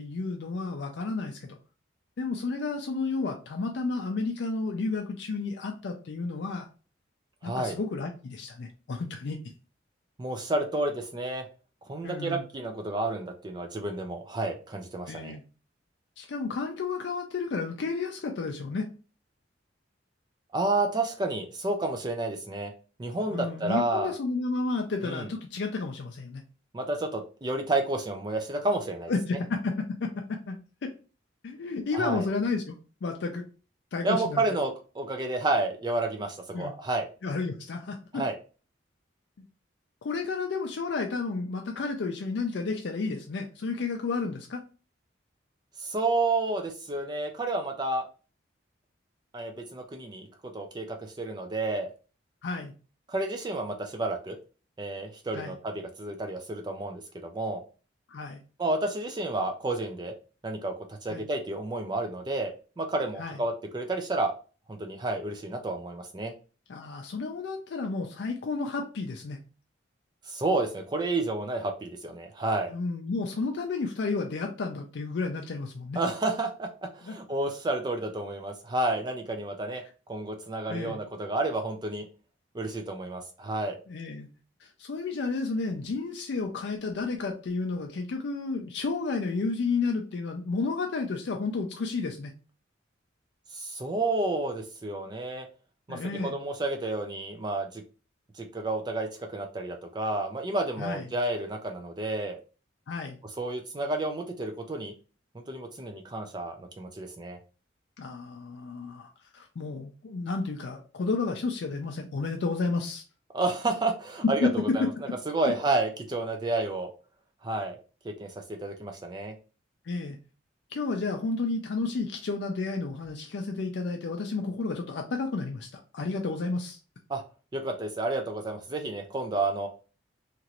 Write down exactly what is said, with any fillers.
いうのはわからないですけど、でもそれがその要はたまたまアメリカの留学中にあったっていうのは、なんかはい。すごくラッキーでしたね、本当に。もうおっしゃる通りですね。こんだけラッうん。キーなことがあるんだっていうのは自分でも、はい、感じてましたね。ええ。しかも環境が変わってるから受け入れやすかったでしょうね。ああ、確かにそうかもしれないですね。日本だったうん、日本でらそのまま回ってたらちょっうん。と違ったかもしれませんよね。またちょっとより対抗心を燃やしてたかもしれないですね。今もそれはい。はないでしょ、全く対いや、もう彼抗心なんて。のおかげで、はい、和らぎました、そこは。うん。はい。わかりました。はい。これからでも将来多分また彼と一緒に何かできたらいいですね。そういう計画はあるんですか？そうですよね。彼はまた、え、別の国に行くことを計画しているので、はい。彼自身はまたしばらく、ええ、一人のはい。旅が続いたりはすると思うんですけども、はい。まあ、私自身は個人で何かをこう立ち上はい。げたいという思いもあるので、ま、彼もはい。関わってくれたりしたら、ほんとに、はい、嬉しいなとは思いますね。ああ、それをだったらもう最高のハッピーですね。そうですね、これ以上ないハッピーですよね。はい。うん、もうそのためにふたりは出会ったんだっていうぐらいになっちゃいますもんね。おっしゃる通りだと思います。はい、何かにまたね、今後繋がるようなええ。ことがあれば、ほんとに嬉しいと思います。はい。ええ。そういう意味じゃあれですね、人生を変えた誰かっていうのが結局、生涯の友人になるっていうのは、物語としてはほんと美しいですね。そうですよね。ま、先ほどええ。申し上げたように、まあ、じ実家がお互い近くなったりだとか、ま、今でも出はい。会える仲なので、はい。ま、そういう繋がりを持ててることに、ほんとにもう常に感謝の気持ちですね。ああ、もう、なんていうか、言葉が一つしか出ません。おめでとうございます。ありがとうございます。なんかすごい、はい、貴重な出会いを、はい、経験させていただきましたね。ええ。今日はじゃあ、ほんとに楽しい貴重な出会いのお話聞かせていただいて、私も心がちょっとあったかくなりました。ありがとうございます。あ、良かったです。ありがとうございます。ぜひね、今度あの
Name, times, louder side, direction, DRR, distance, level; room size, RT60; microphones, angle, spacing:
voice 1, 0.0-1.6 2.2-6.7 7.4-9.4 12.0-12.4 15.1-15.4 16.2-18.9 23.3-26.4 29.1-30.6 30.8-30.9 31.4-32.8 33.0-33.4 33.9-34.4 36.5-36.7 37.2-38.2 40.0-44.6 52.4-52.7 55.3-55.6 58.1-58.4 61.1-61.3 63.2-63.4 66.7-69.4 72.7-76.0 77.0-77.1 80.7-81.0 83.9-84.3 84.6-92.3 95.9-96.4 100.8-101.0 102.9-103.2 108.0-113.0 114.4-114.5 119.9-120.2 120.7-126.8, left 3 dB, 65° left, 3 dB, 0.4 m, -32 dB
voice 2, 7.4-7.7 10.2-11.5 11.8-15.3 20.5-22.7 23.0-24.1 25.0-25.3 26.7-29.1 31.9-32.2 34.0-37.1 38.1-38.4 45.8-48.1 49.3-50.3 50.5-51.9 53.1-54.4 54.8-57.6 58.6-60.1 60.4-64.3 64.7-66.3 70.2-72.7 76.0-76.7 76.9-79.8 80.1-82.1 82.5-83.8 93.5-95.5 95.9-97.8 98.3-102.4 103.4-104.9 105.5-107.4 113.3-114.8 115.3-116.9 117.4-117.8 118.0-119.3 127.1-127.2 127.5-129.7, right 2 dB, 20° right, 4 dB, 0.3 m, -30 dB
2.9 x 2.5 x 2.9 m, 0.35 s
head